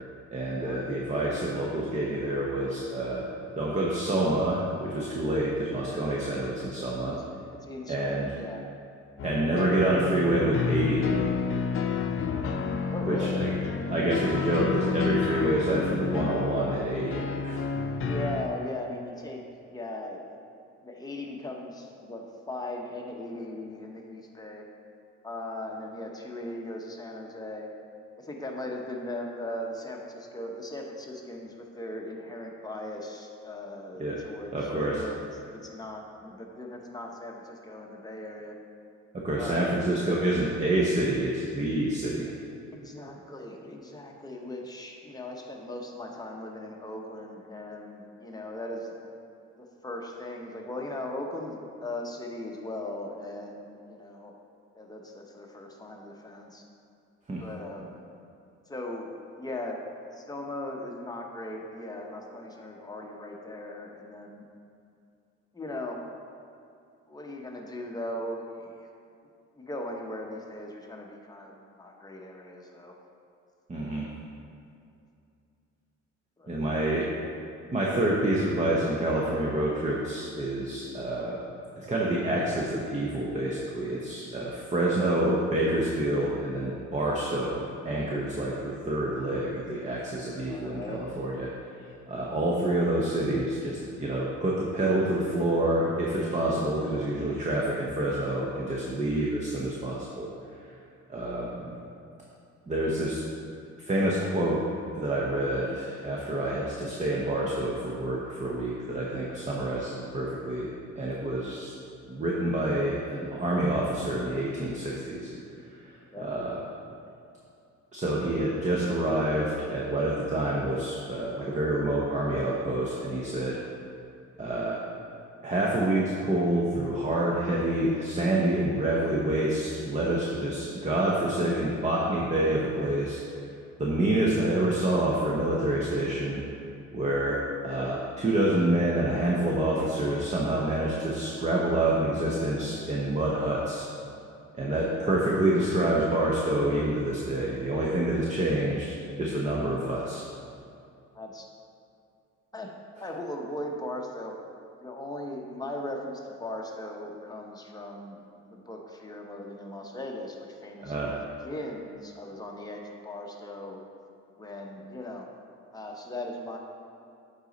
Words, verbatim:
and, uh, the advice that locals gave me there was, uh, "Don't go to Soma," which was too late 'cause Moscone Center was in Soma, It's it's easier, and yeah. and never get on a freeway with eighty. Oh, Which really? I I guess was a joke 'cause every freeway aside from the one oh one had eighty in it. Yeah, yeah, I mean, you take yeah, the eighty becomes, what, five and eighty in the East Bay, uh, and then, yeah, two eighty goes to San Jose. I think that might have been them, uh, the San Francisco the San Franciscans with their inherent bias, uh, Yeah, of towards New course. Orleans, that it's not that that it's not San Francisco in the Bay Area. Of course, San Uh Francisco isn't a city, it's the city. Exactly, exactly, which, you know, I spent most of my time living in Oakland, and, you know, that is the first thing. It's like, well, you know, Oakland's a city as well, and, you know, yeah, that's that's their first line of defense. Hmm. But um, so yeah, Soma is not great. Yeah, Moscone Center is already right there, and then you know, what are you gonna do though? Y- You go anywhere these days, there's gonna be kind of not great areas. So, Mhm. but, And my my third piece of advice on California road trips is, uh, it's kind of the axis of evil, basically. It's, uh, Fresno, Bakersfield, and then Barstow anchors, like, the third leg of the axis of evil in uh, California. Uh, all three of those cities, just, you know, put the pedal to the floor if it's possible, because there's usually traffic in Fresno, and just leave as soon as possible. Um, there's this famous quote that I read after I had to stay in Barstow for work for a week that I think summarizes it perfectly, and it was written by an army officer in the eighteen sixties. yeah, Uh, so he had just arrived at what at the time was, uh, like a very remote army outpost, and he said, uh, "Half a week's pull through hard, heavy, sandy, and gravelly wastes led us to this god-forsaken Botany Bay of a place, the meanest I ever saw for a military station, where uh, two dozen men and a handful of officers somehow managed to scrabble out an existence in mud huts." And that perfectly describes Barstow even to this day. The only thing that has changed is the number of huts. that's I, I will avoid Barstow. You know, only my reference to Barstow comes from the book Fear and Loathing in Las Vegas, which famously Uh, begins, I was on the edge of Barstow when, you know, uh, so that is my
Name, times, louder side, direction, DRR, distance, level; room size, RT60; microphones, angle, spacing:
voice 1, 0.3-7.2 7.9-8.4 9.2-11.2 13.0-13.5 13.9-17.6 34.0-34.2 34.5-35.0 39.2-42.3 57.3-57.4 73.7-74.1 76.5-77.1 77.7-81.4 81.8-91.5 92.1-100.3 101.1-101.7 102.7-103.2 103.8-104.6 104.9-111.7 112.1-115.3 115.7-116.6 117.9-123.6 124.4-124.8 125.4-133.2 133.8-136.4 136.9-143.9 144.5-148.9 149.2-150.2 160.8-161.1, right 1 dB, 25° right, -3 dB, 0.8 m, -27 dB
voice 2, 7.6-8.7 12.9-13.5 18.0-19.4 19.7-20.4 20.8-24.7 25.2-27.7 28.2-38.6 39.4-39.7 42.7-49.1 49.6-54.3 54.7-56.7 57.4-58.1 58.7-59.8 60.1-64.4 65.5-66.0 67.1-68.9 69.5-73.0 76.4-77.0 90.5-91.0 116.1-116.3 144.9-145.1 151.1-151.5 152.5-152.7 153.0-154.4 154.8-163.8 164.4-165.3 165.7-166.6, left 1 dB, 15° left, 0 dB, 0.9 m, -38 dB
sound 1, 9.2-18.5, left 6 dB, 45° left, 0.5 m, -30 dB
8.0 x 4.2 x 4.0 m, 2.5 s
cardioid pair, 90°, 30 cm